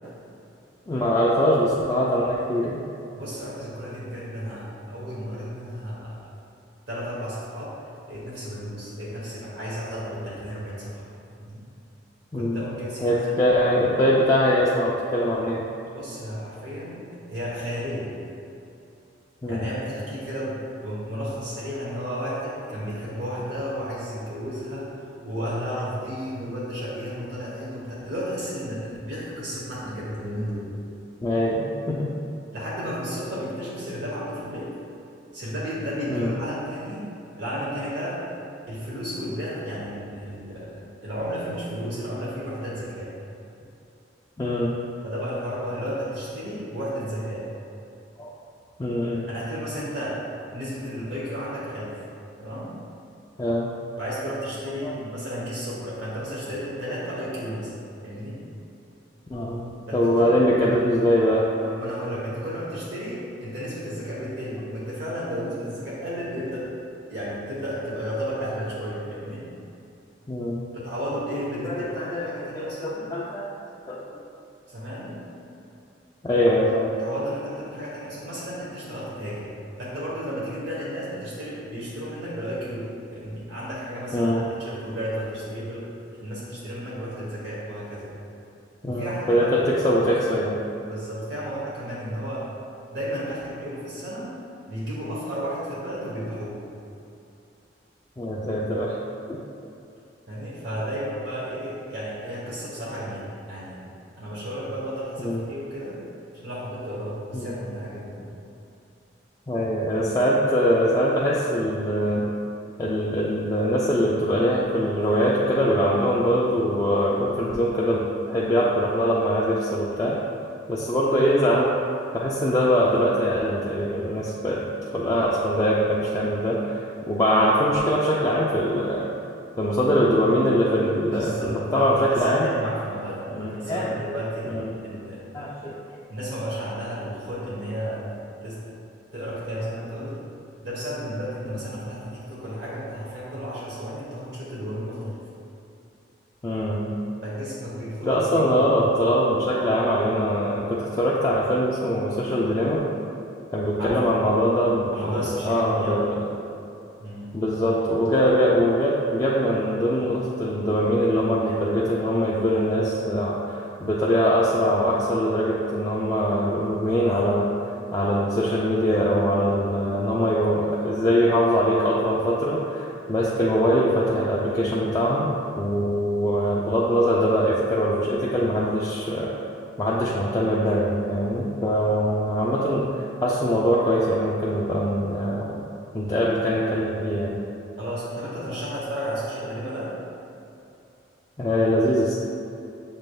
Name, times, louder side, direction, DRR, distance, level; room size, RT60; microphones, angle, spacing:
voice 1, 0.9-2.8 12.3-12.6 13.0-15.6 19.4-19.7 31.2-32.1 36.1-36.3 44.4-44.8 48.2-48.3 48.8-49.3 53.4-53.7 54.8-54.9 59.3-59.6 59.9-61.5 70.3-70.6 71.6-73.5 73.9-74.0 76.2-76.9 84.1-84.5 88.8-89.6 89.8-90.6 98.2-98.9 99.3-99.4 105.2-105.5 107.3-107.5 109.5-112.2 112.8-118.0 118.3-120.2 120.7-121.7 122.1-124.6 124.9-129.1 129.6-132.5 133.3-133.9 134.5-134.7 135.3-135.8 146.4-146.9 148.0-152.9 153.5-155.2 155.5-156.0 157.3-167.5 167.9-175.3 175.6-179.3 179.8-185.6 185.9-187.3 191.4-192.2, equal, 20° left, -6 dB, 0.4 m, -22 dB
voice 2, 3.1-6.2 6.9-7.7 8.1-11.1 11.4-11.6 12.3-13.4 15.9-17.0 17.3-18.1 19.5-20.6 20.8-30.6 32.5-34.7 35.3-37.0 37.4-38.2 38.7-43.1 45.0-47.4 49.3-50.2 50.5-51.9 52.4-52.7 54.0-57.7 58.0-58.4 59.9-60.3 61.6-66.7 67.1-69.4 70.7-73.0 74.7-75.2 77.0-79.5 79.8-82.9 83.1-85.8 86.1-88.1 88.9-90.0 90.9-92.5 92.9-94.3 94.7-96.6 100.3-103.8 104.2-106.0 106.4-108.3 131.1-135.2 136.1-138.0 138.4-138.6 139.1-140.2 140.6-145.2 147.2-149.0 153.8-154.0 154.9-156.2 157.0-157.3 187.8-189.9, equal, 90° right, -8 dB, 0.9 m, -33 dB
7.0 x 3.3 x 2.2 m, 2.7 s
head